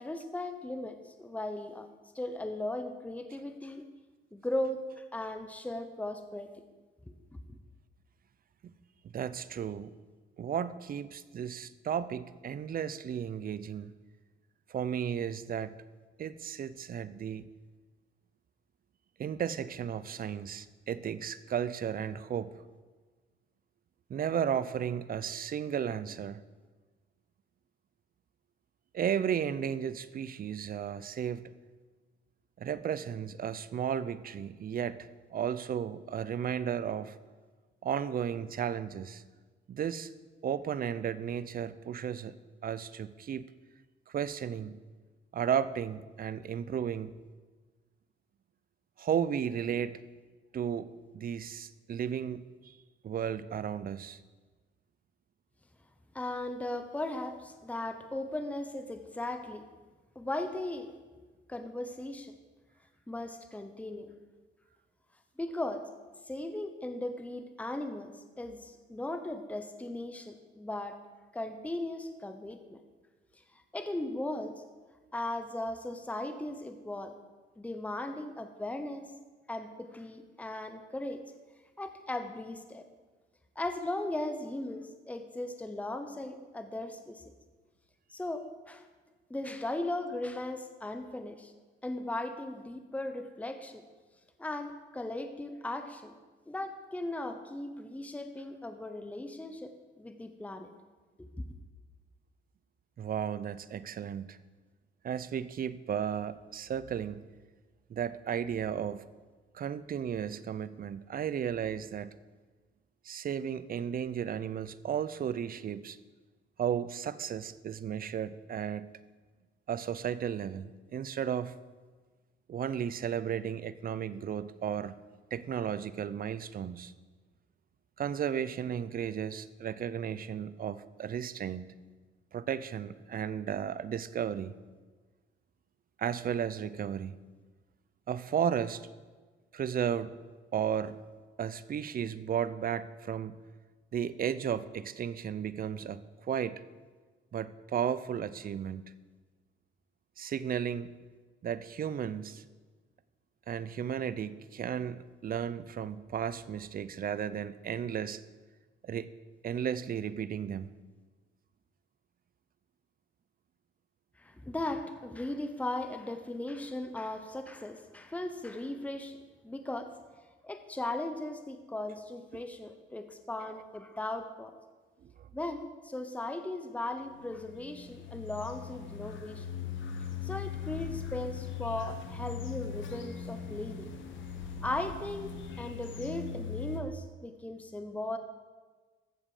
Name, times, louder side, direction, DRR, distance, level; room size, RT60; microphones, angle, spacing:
voice 1, 0.0-1.9 2.1-3.8 4.3-6.5 7.1-7.2 7.5-7.6 56.1-59.6 60.2-60.9 61.5-62.3 63.1-64.1 65.4-65.8 66.2-71.0 71.3-72.8 73.7-74.5 75.1-77.1 77.6-79.1 79.5-81.2 81.8-82.8 83.6-87.2 88.1-88.8 89.3-91.5 91.8-93.8 94.4-96.1 96.5-99.7 100.0-100.7 101.2-101.3 164.2-169.2 169.4-169.9 170.4-174.5 175.3-179.5 180.2-183.9 184.6-185.3 185.6-188.2, left 1 dB, 5° left, 7 dB, 0.9 m, -37 dB
voice 2, 9.1-9.9 10.4-13.9 14.7-15.8 16.2-17.5 19.2-22.6 24.1-26.4 28.9-31.5 32.6-37.2 37.8-39.2 39.7-40.1 40.4-42.4 42.6-43.5 44.1-44.8 45.3-47.1 49.0-50.0 50.5-52.8 53.0-54.2 103.0-104.4 105.0-107.3 107.9-109.1 109.5-112.1 113.0-116.0 116.6-119.0 119.7-121.5 122.5-124.9 125.3-126.9 128.0-131.7 132.3-134.5 136.0-137.2 138.1-138.8 139.5-140.2 140.5-141.0 141.4-143.4 143.9-146.6 147.3-148.8 150.2-150.9 151.4-152.4 153.5-158.2 158.8-159.1 159.4-160.7 172.3-172.4 173.4-173.5 175.0-175.3, right 8 dB, 45° right, 16 dB, 0.6 m, -34 dB
sound 1, 177.1-186.8, left 7 dB, 75° left, 1.3 m, -40 dB
15.0 x 7.4 x 4.9 m, 1.3 s
cardioid pair, 90°, 20 cm